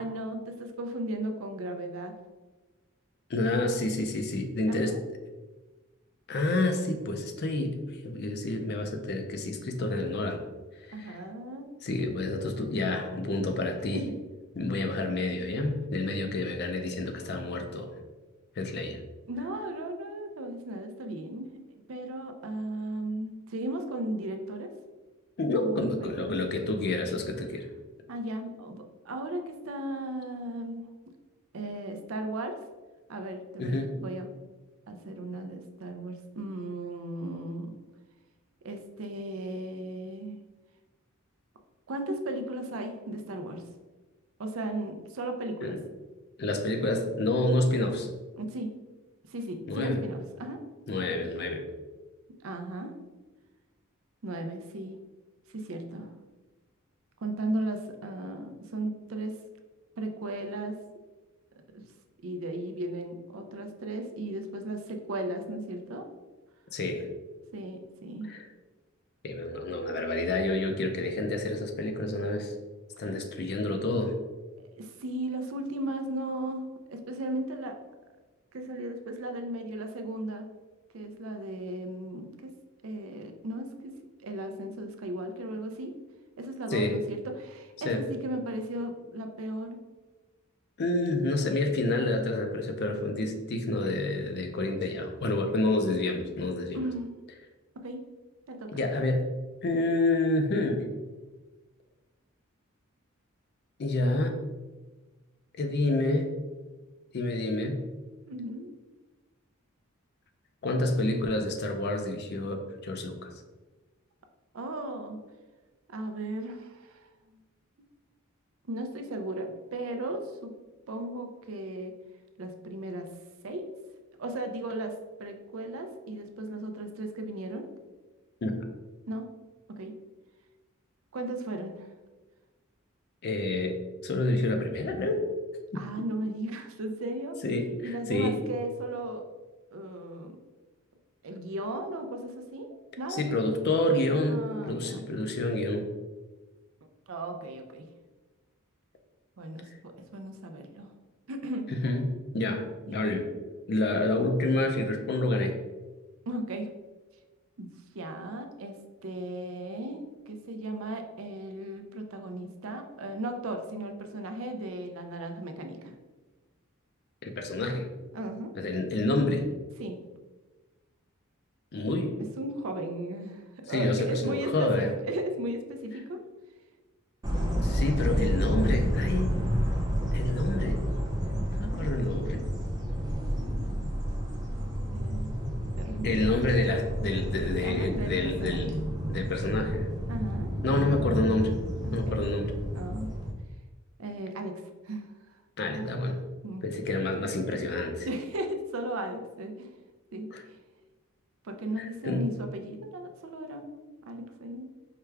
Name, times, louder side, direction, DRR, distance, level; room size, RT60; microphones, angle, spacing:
voice 1, 0.0-2.1 4.7-5.0 10.9-11.7 13.9-14.1 19.3-21.5 21.9-24.7 25.5-26.3 28.1-30.9 31.5-32.5 33.1-34.3 34.9-37.7 38.6-40.4 41.9-43.6 44.4-45.8 48.4-48.7 49.3-50.6 52.4-52.9 54.2-55.0 55.5-56.1 57.2-59.3 60.0-60.8 61.7-61.8 62.2-66.1 67.5-68.3 73.0-73.1 74.6-77.7 78.5-80.5 80.9-82.5 82.8-83.9 84.2-85.9 86.4-89.8 96.7-97.1 97.8-98.0 98.5-98.7 108.3-108.7 114.5-115.2 115.9-117.4 118.7-120.5 120.9-121.9 122.4-123.1 123.4-123.7 124.2-124.9 125.2-127.7 129.1-129.3 129.7-129.9 131.1-131.9 135.7-137.4 137.8-139.2 139.7-140.3 141.2-142.7 143.0-143.4 144.3-145.1 147.1-147.8 149.4-150.9 151.3-151.7 152.6-153.3 156.3-156.7 157.6-165.9 168.1-168.5 169.8-170.0 172.4-176.2 184.9-185.3 185.8-186.3 187.6-188.7 190.1-190.5 191.8-192.3 192.7-193.1 194.0-194.5 194.8-195.1 195.7-195.9 196.4-196.6 198.0-199.7 200.1-200.3 201.4-203.7 204.1-204.7, right 1 dB, 70° right, 6 dB, 0.5 m, -36 dB
voice 2, 3.3-4.9 6.3-10.4 10.9-11.2 11.8-14.0 14.5-17.9 18.6-19.0 25.4-27.7 33.6-34.0 45.6-45.8 46.4-48.1 49.7-50.0 50.9-51.7 66.7-67.1 68.3-68.5 69.2-72.5 73.0-74.1 86.7-87.0 87.8-88.0 90.8-96.8 98.7-99.3 99.6-100.9 103.8-104.4 105.6-106.3 107.1-107.8 110.6-113.3 128.4-128.6 133.2-133.8 134.0-135.2 135.7-135.9 137.4-138.3 143.1-145.9 151.7-153.2 153.7-155.6 167.2-167.9 168.5-169.5 171.7-172.2 173.7-174.9 177.6-179.4 180.1-180.8 181.5-182.5 183.8-183.9 186.0-188.7 189.1-189.9 190.6-191.5 191.9-192.5 195.6-196.2 196.6-198.1 200.3-200.4 201.8-202.3, left 2 dB, 50° left, 6 dB, 0.5 m, -29 dB
sound 1, 177.2-193.3, equal, 20° right, 0.6 m, -30 dB
4.8 x 2.2 x 3.3 m, 1.2 s
head